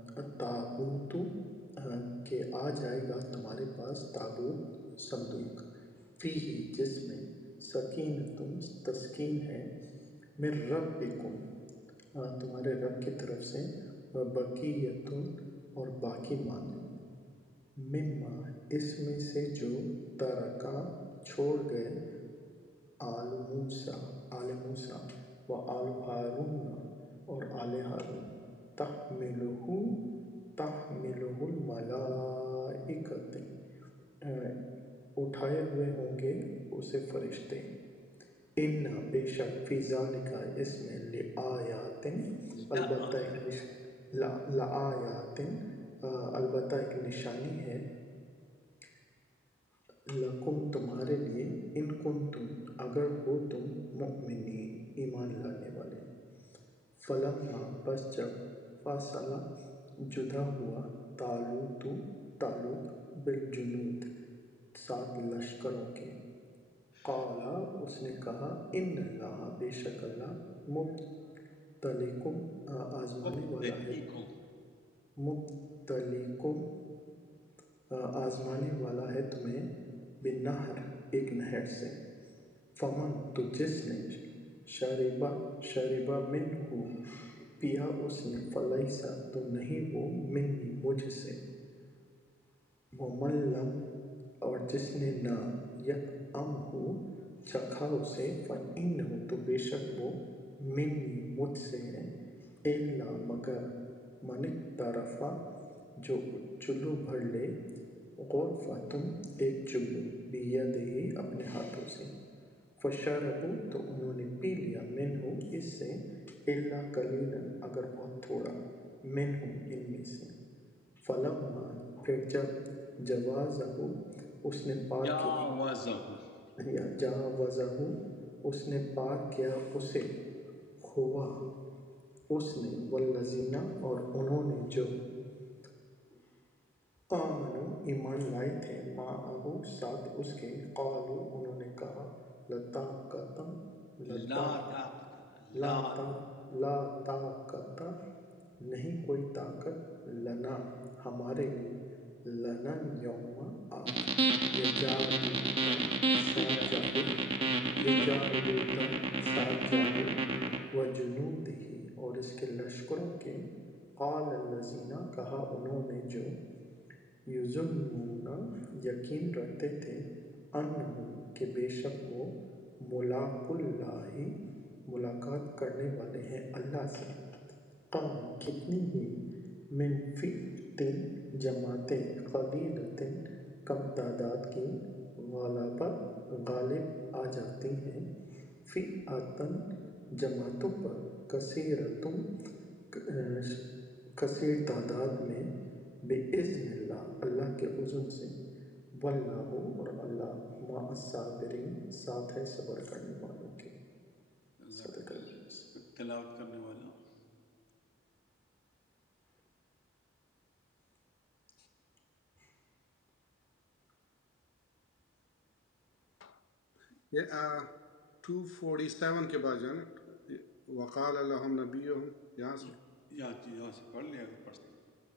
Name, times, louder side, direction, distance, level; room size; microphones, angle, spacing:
voice 1, 0.2-1.4 1.8-4.6 5.0-5.5 6.2-7.3 7.6-9.7 10.4-11.4 12.1-13.7 14.1-15.3 15.8-16.9 17.8-19.9 20.2-20.9 21.2-22.0 23.0-25.1 25.5-26.8 27.3-28.3 28.8-30.1 30.6-33.5 34.2-34.5 35.2-37.7 38.6-43.7 44.1-45.6 46.0-47.9 48.8-48.9 50.1-56.0 57.0-58.3 58.8-59.6 60.0-60.9 61.2-62.1 62.4-62.8 63.1-64.0 64.7-66.2 67.0-70.4 70.7-70.9 71.8-74.0 75.2-75.4 75.9-76.7 77.9-79.7 80.2-82.0 82.8-84.2 84.7-91.4 92.9-93.8 94.4-96.0 96.3-97.0 97.4-100.2 100.6-102.1 102.6-103.8 104.2-105.4 106.0-107.6 108.2-112.1 112.8-116.1 116.5-118.6 119.0-120.3 121.0-122.7 123.0-124.0 124.4-125.3 126.6-128.0 128.4-130.1 130.8-131.4 132.3-135.0 137.1-142.1 142.5-143.6 144.0-144.6 145.5-146.1 146.5-148.0 148.6-149.8 150.1-150.7 151.0-151.8 152.2-154.0 154.5-155.9 156.2-157.1 157.8-160.2 160.7-163.5 164.0-166.4 167.3-170.1 170.5-172.3 172.8-174.4 174.9-177.2 177.9-179.2 179.7-180.4 180.8-183.2 183.7-184.8 185.2-189.7 190.1-192.3 192.9-193.6 194.2-195.5 196.0-198.4 198.9-203.5 204.7-205.6, equal, 10° left, 2.7 m, -36 dB
voice 2, 42.5-43.1 66.9-67.1 73.2-73.3 73.6-74.3 125.0-126.3 144.0-145.9 156.2-156.6 157.1-157.2 157.6-158.1 204.6-204.9 205.7-206.9 222.6-222.7 223.1-224.6, left 3 dB, 55° left, 1.8 m, -39 dB
sound 1, 153.9-160.6, right 3 dB, 30° right, 1.5 m, -30 dB
voice 3, 217.1-217.7 218.2-222.7, left 4 dB, 80° left, 0.6 m, -36 dB
25.5 x 15.0 x 8.6 m
head